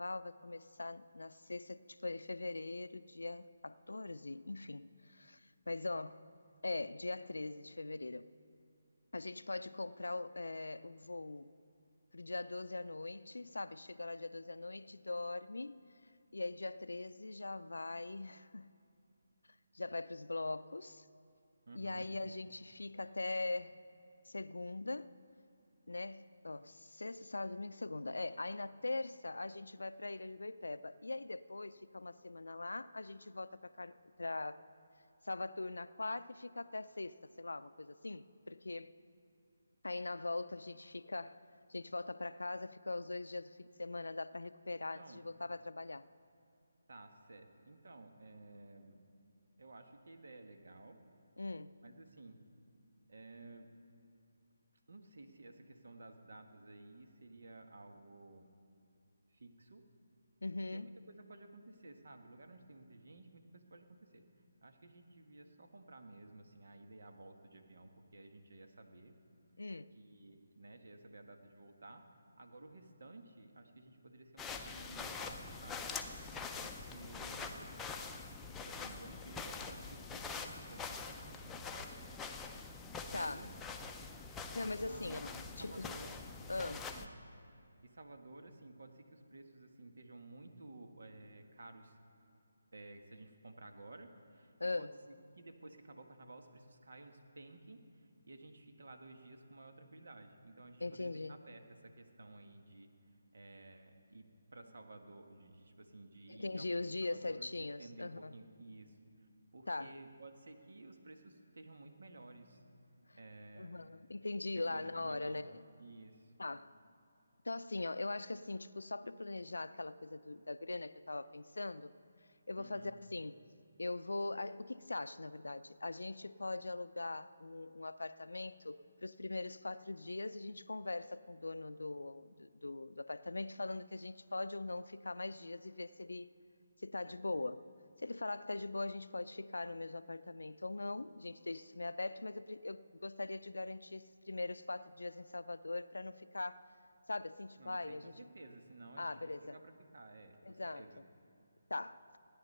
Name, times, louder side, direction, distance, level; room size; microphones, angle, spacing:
voice 1, 0.0-6.2 6.6-8.3 9.1-11.5 12.1-15.8 16.3-18.7 19.7-21.0 21.7-23.8 24.3-25.1 25.9-34.6 35.2-38.9 39.8-41.4 41.7-46.1 51.4-51.8 60.4-60.9 69.6-69.9 83.1-83.5 84.5-85.9 86.5-86.9 94.6-94.9 100.8-101.4 106.3-108.4 109.7-110.0 113.1-113.2 113.5-115.6 116.4-116.7 117.4-121.9 122.5-123.4 123.8-136.3 136.8-137.6 138.0-146.7 147.1-148.1 149.0-149.6 150.4-150.8 151.7-152.1, left 2 dB, 80° left, 0.5 m, -41 dB
voice 2, 21.7-22.1 44.7-45.2 46.9-49.0 49.6-51.0 51.8-52.4 53.1-53.8 54.9-58.5 59.3-59.8 60.7-64.2 64.6-69.1 69.9-72.0 72.4-75.9 76.3-77.8 78.6-81.9 83.1-83.5 84.8-86.2 86.9-87.2 87.8-92.0 92.7-102.9 103.3-109.0 109.5-112.6 113.2-114.0 114.5-115.4 115.8-116.3 122.6-123.0 147.6-151.0, right 2 dB, 70° right, 1.6 m, -55 dB
sound 1, 74.4-87.1, left 4 dB, 10° left, 0.6 m, -45 dB
17.0 x 10.0 x 5.5 m
figure-of-eight pair, 155°, 0 cm